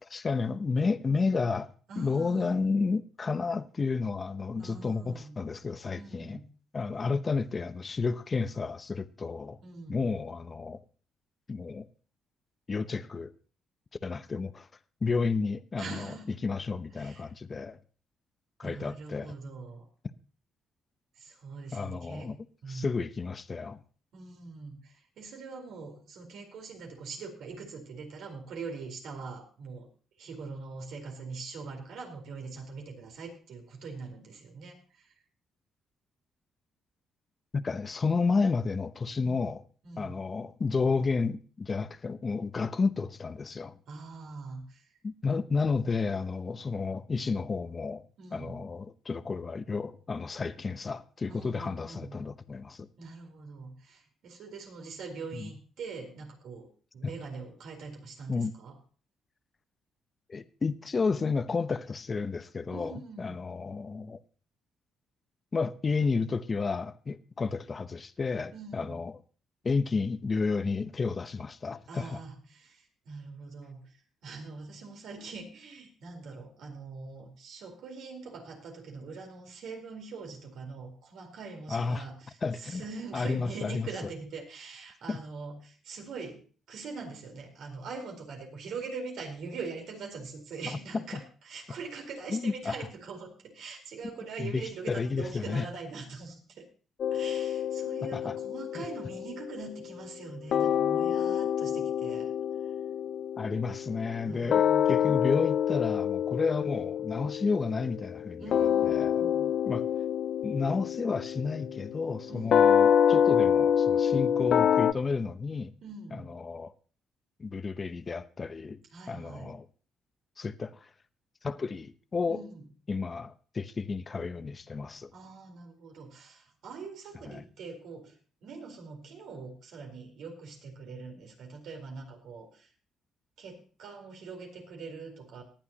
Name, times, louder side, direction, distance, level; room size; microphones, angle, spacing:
voice 1, 0.0-1.7 2.0-6.4 6.7-9.6 9.9-10.8 11.5-11.9 12.7-13.3 14.0-14.7 15.0-16.0 16.4-17.8 18.6-19.3 21.7-22.4 22.7-23.8 37.5-39.6 40.0-43.8 45.0-48.0 48.3-52.9 55.4-55.5 58.3-58.5 60.3-64.2 65.5-69.1 69.6-72.2 81.7-82.0 82.4-82.8 83.1-83.9 85.1-85.2 91.1-91.2 92.3-92.8 94.4-95.6 98.1-98.3 98.8-98.9 103.4-108.6 108.8-109.1 109.6-109.9 110.4-115.7 116.1-116.7 117.4-118.8 119.1-119.7 120.4-120.9 121.4-122.4 122.9-125.1 127.3-127.4, left 4 dB, 35° left, 0.9 m, -31 dB
voice 2, 1.9-2.6 4.6-5.4 5.9-6.5 9.6-10.0 15.8-16.4 16.9-17.3 18.6-19.9 21.1-22.3 22.6-23.0 24.1-29.9 30.2-35.1 39.2-39.5 39.8-40.2 43.9-45.0 48.2-48.6 51.3-52.1 53.0-56.7 56.9-58.8 62.7-63.4 68.5-69.0 71.9-86.4 86.7-96.7 97.1-102.3 102.6-102.7 104.2-105.1 108.4-109.5 112.3-112.7 115.8-116.3 118.9-119.5 122.3-122.6 125.1-132.7 133.4-135.4, right 4 dB, 75° right, 4.3 m, -43 dB
sound 1, 97.0-100.2 100.5-114.9, left 9 dB, 65° left, 0.5 m, -27 dB
19.0 x 10.5 x 3.0 m
cardioid pair, 90°, 0 cm